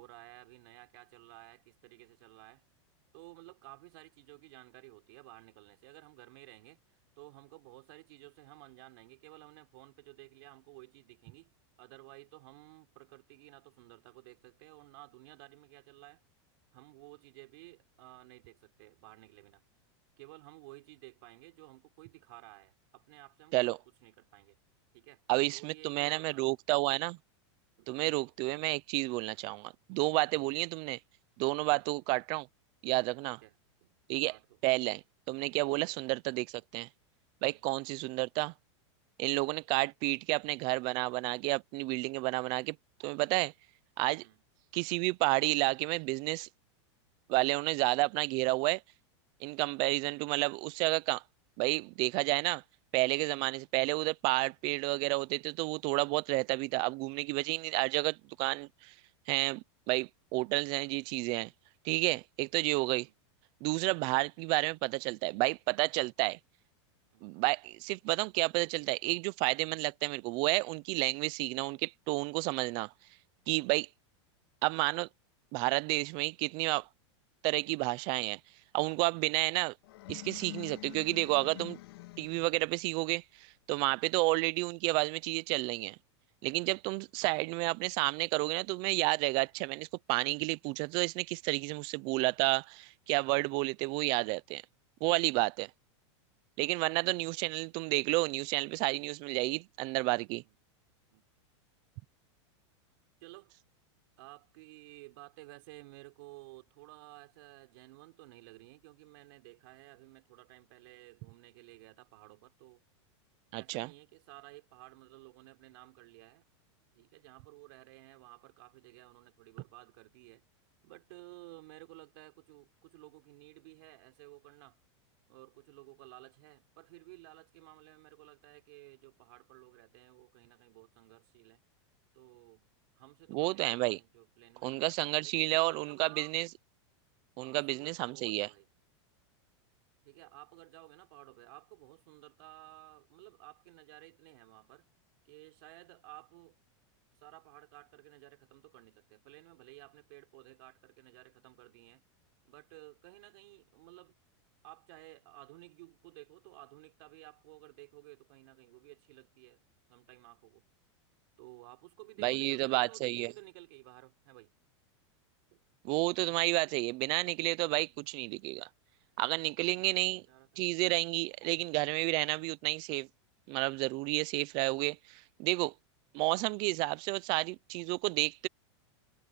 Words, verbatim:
हो रहा है, अभी नया क्या चल रहा है, किस तरीके से चल रहा है। तो मतलब काफ़ी सारी चीज़ों की जानकारी होती है बाहर निकलने से। अगर हम घर में ही रहेंगे तो हमको बहुत सारी चीज़ों से हम अनजान रहेंगे। केवल हमने फ़ोन पे जो देख लिया हमको वही चीज़ दिखेंगी, अदरवाइज तो हम प्रकृति की ना तो सुंदरता को देख सकते हैं और ना दुनियादारी में क्या चल रहा है हम वो चीज़ें भी नहीं देख सकते बाहर निकले बिना। केवल हम वही चीज़ देख पाएंगे जो हमको कोई दिखा रहा है, अपने आप से हम चलो कुछ नहीं कर पाएंगे। ठीक है, अब इसमें तो तुम्हें ना मैं रोकता हुआ है ना, तुम्हें रोकते हुए मैं एक चीज़ बोलना चाहूँगा। दो बातें बोली हैं तुमने, दोनों बातों को काट रहा हूँ, याद रखना। ठीक है, पहले तुमने क्या बोला, सुंदरता देख सकते हैं। भाई कौन सी सुंदरता, इन लोगों ने काट पीट के अपने घर बना बना के, अपनी बिल्डिंगें बना बना के, तुम्हें पता है आज किसी भी पहाड़ी इलाके में बिजनेस वाले उन्हें ज्यादा अपना घेरा हुआ है इन कंपैरिजन टू, मतलब उससे अगर भाई देखा जाए ना पहले के जमाने से, पहले उधर पहाड़ पेड़ वगैरह होते थे तो वो थोड़ा बहुत रहता भी था। अब घूमने की वजह ही नहीं, हर जगह दुकान है भाई, होटल्स हैं, ये चीजें हैं। ठीक है, एक तो ये हो गई। दूसरा भारत के बारे में पता चलता है भाई, पता चलता है भाई, सिर्फ बताऊं क्या पता चलता है, एक जो फायदेमंद लगता है मेरे को वो है उनकी लैंग्वेज सीखना, उनके टोन को समझना कि भाई अब मानो भारत देश में कितनी तरह की भाषाएं हैं, अब उनको आप बिना है ना इसके सीख नहीं सकते। क्योंकि देखो अगर तुम टीवी वगैरह पे सीखोगे तो वहां पे तो ऑलरेडी उनकी आवाज में चीजें चल रही हैं, लेकिन जब तुम साइड में अपने सामने करोगे ना तो तुम्हें याद रहेगा, अच्छा मैंने इसको पानी के लिए पूछा था तो इसने किस तरीके से मुझसे बोला था, क्या वर्ड बोले थे, वो याद रहते हैं, वो वाली बात है। लेकिन वरना तो न्यूज चैनल तुम देख लो, न्यूज चैनल पे सारी न्यूज मिल जाएगी अंदर बाहर की। चलो आपकी बातें वैसे मेरे को थोड़ा ऐसा जेन्युइन तो नहीं लग रही हैं, क्योंकि मैंने देखा है, अभी मैं थोड़ा टाइम पहले घूमने के लिए गया था पहाड़ों पर, तो अच्छा नहीं है कि सारा ही पहाड़ मतलब लोगों ने अपने नाम कर लिया है। ठीक है, जहाँ पर वो रह रहे हैं वहाँ पर काफ़ी जगह उन्होंने थोड़ी बर्बाद कर दी है, बट मेरे को लगता है कुछ कुछ लोगों की नीड भी है ऐसे वो करना, और कुछ लोगों का लालच है। पर फिर भी लालच के मामले में मेरे को लगता है कि जो पहाड़ पर लोग रहते हैं वो कहीं ना कहीं बहुत संघर्षशील है, तो हमसे तो वो तो है भाई, उनका संघर्षशील है और उनका बिजनेस उनका बिजनेस हमसे ही है। ठीक है, आप अगर जाओगे ना पहाड़ों पे आपको बहुत सुंदरता, मतलब आपके नज़ारे इतने हैं वहाँ पर कि शायद आप सारा पहाड़ काट करके नज़ारे ख़त्म तो कर नहीं सकते। प्लेन में भले ही आपने पेड़ पौधे काट करके नज़ारे ख़त्म कर दिए हैं, बट कहीं ना कहीं मतलब आप चाहे आधुनिक युग को देखो तो आधुनिकता भी आपको अगर देखोगे तो कहीं ना कहीं वो भी अच्छी लगती है समटाइम आंखों को, तो आप उसको भी भाई ये तो बात सही है, तो निकल के ही बाहर है भाई, वो तो तुम्हारी बात सही है। बिना निकले तो भाई कुछ नहीं दिखेगा, अगर निकलेंगे नहीं चीजें रहेंगी, लेकिन घर में भी रहना भी उतना ही सेफ मतलब जरूरी है, सेफ रहोगे। देखो मौसम के हिसाब से और सारी चीजों को देखते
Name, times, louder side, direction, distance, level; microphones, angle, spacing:
voice 1, 0.0-2.6 3.1-6.8 7.2-11.5 11.8-16.2 16.7-19.6 20.2-24.6 24.9-25.2 25.5-26.4 27.8-28.2 30.4-30.7 31.6-31.9 33.3-33.6 33.8-34.5 35.7-35.9 37.4-37.6 44.2-44.7 63.0-63.1 64.0-64.2 67.1-67.4 68.6-68.9 73.5-73.8 79.1-79.3 83.9-84.1 86.6-86.8 100.4-100.6 101.1-101.2 103.2-103.5 104.2-112.8 113.5-116.5 116.9-120.5 120.8-124.8 125.3-131.6 132.1-132.7 133.0-134.8 135.2-136.3 137.4-138.7 140.0-144.9 145.2-146.6 147.2-152.0 152.4-154.2 154.6-159.6 159.9-160.6 161.4-164.5 165.5-165.6 166.2-166.7 167.8-168.0 169.2-170.7 171.0-171.1, right 22 dB, 50° right, 4.6 m, -54 dB
voice 2, 25.3-27.2 27.9-31.0 31.4-32.5 32.8-33.4 34.1-34.3 34.6-36.9 37.4-38.5 39.2-43.5 44.0-44.2 44.7-46.5 47.3-48.8 49.4-51.2 51.6-52.6 52.9-58.9 59.3-61.5 61.8-63.1 63.6-66.4 67.2-72.9 73.5-73.9 74.6-75.1 75.5-76.9 77.4-78.4 78.7-79.7 80.1-81.8 82.2-86.0 86.4-94.6 95.0-95.7 96.6-100.4 113.5-113.9 133.3-134.0 134.6-136.5 137.4-138.5 162.2-163.3 165.8-168.7 169.2-170.2 170.6-173.1 173.5-175.7 176.1-178.5, right 25 dB, 30° right, 0.5 m, -31 dB
sound 1, 79.8-82.7, left 21 dB, 55° left, 1.9 m, -46 dB
supercardioid pair, 170°, 15 cm